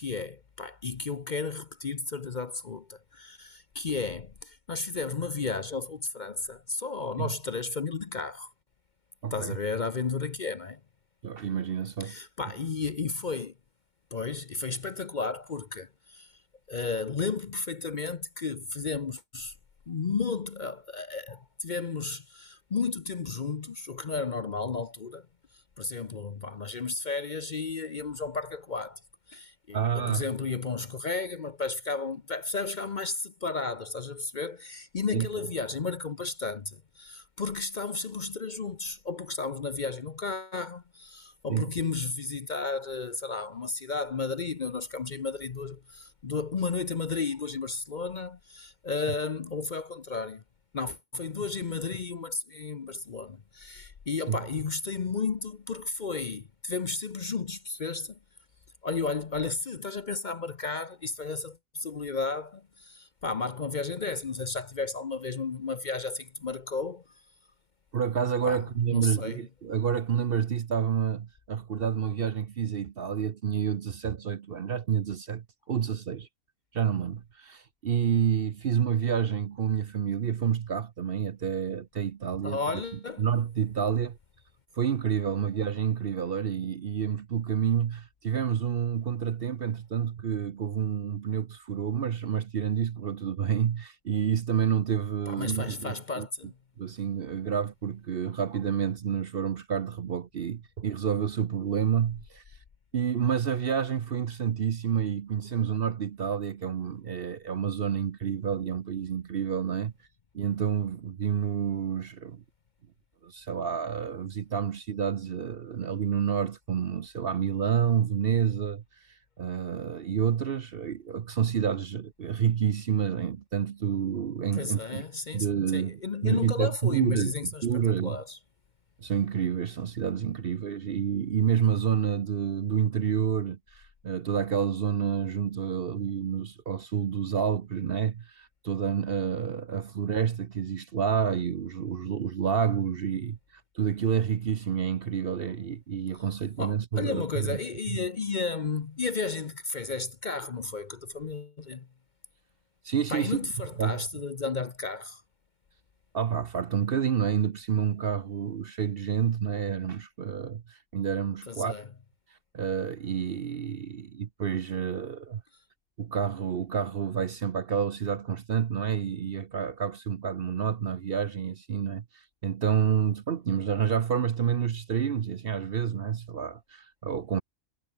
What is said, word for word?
que é, pá, e que eu quero repetir de certeza absoluta, que é, nós fizemos uma viagem ao sul de França, só nós três, família de carro. Ok. Estás a ver a aventura que é, não é? Imagina só. Pá, e, e foi, pois, e foi espetacular porque uh, lembro perfeitamente que fizemos muito, uh, uh, tivemos muito tempo juntos, o que não era normal na altura. Por exemplo, pá, nós íamos de férias e íamos a um parque aquático. Eu, ah. Por exemplo, ia para um escorrega, mas depois ficavam, ficavam mais separados, estás a perceber? E naquela viagem marcam bastante, porque estávamos sempre os três juntos, ou porque estávamos na viagem no carro, ou porque íamos visitar, sei lá, uma cidade, Madrid, nós ficámos em Madrid, duas, duas, uma noite em Madrid e duas em Barcelona, um, ou foi ao contrário? Não, foi duas em Madrid e uma em Barcelona. E, opa, e gostei muito porque foi, tivemos sempre juntos, percebeste? Olha, olha, olha, se estás a pensar a marcar, e se tens essa possibilidade, pá, marca uma viagem dessa. Não sei se já tiveste alguma vez uma viagem assim que te marcou. Por acaso, agora, pá, que, me lembras disso, agora que me lembras disso, estava-me a recordar de uma viagem que fiz à Itália. Tinha eu dezassete, dezoito anos, já tinha dezassete ou dezasseis, já não me lembro. E fiz uma viagem com a minha família, fomos de carro também até, até a Itália, Olha. norte de Itália. Foi incrível, uma viagem incrível, olha, e, e íamos pelo caminho, tivemos um contratempo, entretanto, que, que houve um, um pneu que se furou, mas, mas tirando isso, correu tudo bem, e isso também não teve... Pá, mas faz, faz parte. Assim, grave, porque rapidamente nos foram buscar de reboque e, e resolveu-se o problema. E, mas a viagem foi interessantíssima e conhecemos o norte de Itália, que é, um, é, é uma zona incrível e é um país incrível, não é? E então vimos, sei lá, visitámos cidades uh, ali no norte como, sei lá, Milão, Veneza uh, e outras, que são cidades riquíssimas, em, tanto em, pois em, é, sim, de, sim. Eu, eu nunca lá fui, mas dizem que são espetaculares. São incríveis, são cidades incríveis e, e mesmo a zona de, do interior, uh, toda aquela zona junto ali no, ao sul dos Alpes, né? Toda a, a floresta que existe lá e os, os, os lagos e tudo aquilo é riquíssimo, é incrível é, e, e aconselho também. Oh, olha uma coisa, e, e, e, um, e a viagem que fizeste de carro, não foi? Com a tua família? Sim, Pai, sim. Pai, não te fartaste de, de andar de carro? Ah pá, farta um bocadinho, não é? Ainda por cima um carro cheio de gente, não é? Éramos, uh, ainda éramos pois quatro. É. Uh, e, e depois uh, o carro, o carro vai sempre àquela velocidade constante, não é? E, e acaba por ser um bocado monótono na viagem e assim, não é? Então, pronto, tínhamos de arranjar formas também de nos distrairmos e assim às vezes, não é? Sei lá, ou com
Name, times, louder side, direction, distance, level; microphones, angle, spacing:
voice 1, 0.0-8.5 9.3-10.8 12.0-13.5 14.1-16.3 16.7-19.5 19.9-25.3 25.8-29.0 29.3-50.4 50.7-58.2 58.8-67.0 68.4-68.6 68.9-69.4 82.4-83.2 95.3-96.5 124.5-127.6 128.0-128.4 146.6-151.9 153.1-155.2 161.5-161.9, left 4 dB, 40° left, 0.8 m, -33 dB
voice 2, 9.2-9.6 11.2-12.2 29.7-30.3 35.1-35.3 41.5-41.7 54.3-54.4 67.9-76.3 76.7-82.6 82.9-84.2 84.7-96.3 96.8-102.4 102.9-109.9 110.3-112.4 113.2-125.0 125.3-128.2 129.0-147.6 147.9-148.0 152.8-153.5 153.8-154.0 156.1-161.7 162.5-165.4 166.0-177.4, right 8 dB, 50° right, 0.8 m, -29 dB
omnidirectional pair, 1.4 m